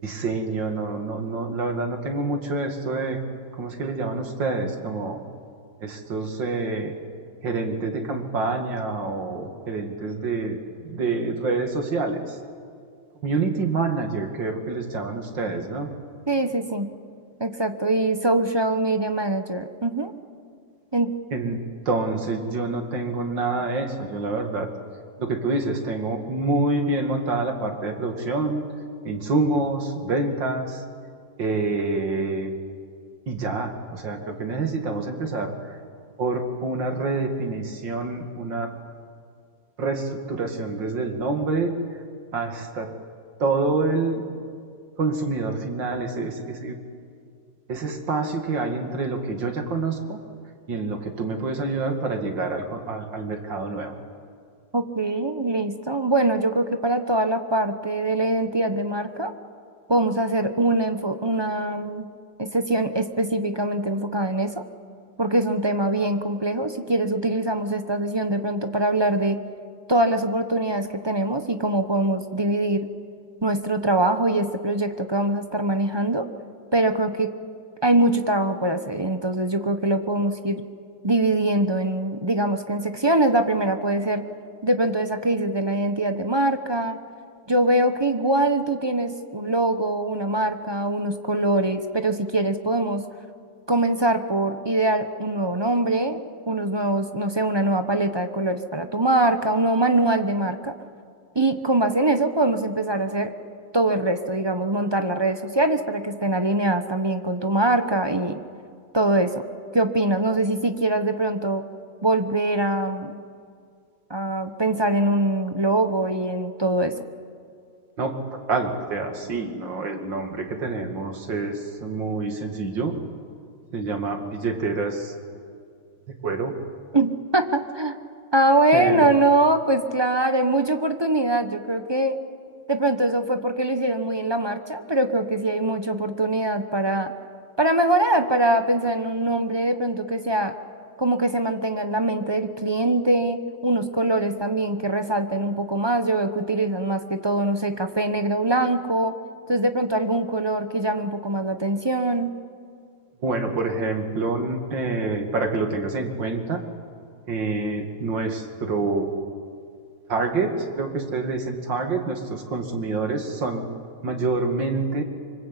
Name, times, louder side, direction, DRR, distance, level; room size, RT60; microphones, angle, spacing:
voice 1, 0.0-3.2 3.6-5.2 5.8-6.9 7.4-12.4 13.2-15.9 21.3-21.6 21.9-24.7 25.2-28.6 29.0-30.8 31.4-32.5 33.3-35.8 36.2-38.7 39.8-41.7 42.3-42.9 43.4-44.3 45.0-46.8 47.7-50.2 50.7-54.0 118.0-123.0 123.7-125.1 126.2-126.5 128.7-129.1 153.2-156.6 157.3-159.1 160.1-163.6 164.0-165.0, right 3 dB, 85° right, 4 dB, 3.0 m, -27 dB
voice 2, 16.3-16.9 17.4-20.1 20.9-21.2 54.7-59.3 59.9-62.1 62.4-64.6 65.2-69.4 69.9-72.9 73.4-76.3 76.7-77.3 77.8-80.7 81.0-84.3 84.6-87.0 87.5-93.1 93.7-100.7 101.3-103.3 103.7-108.4 108.9-109.4 109.7-111.6 112.0-113.2 114.1-117.0 126.9-128.0 128.3-132.2 132.7-137.1 137.6-140.6 141.0-149.1 149.5-152.3, right 2 dB, 20° right, 8 dB, 0.7 m, -23 dB
25.5 x 25.0 x 8.3 m, 2.2 s
omnidirectional pair, 2.0 m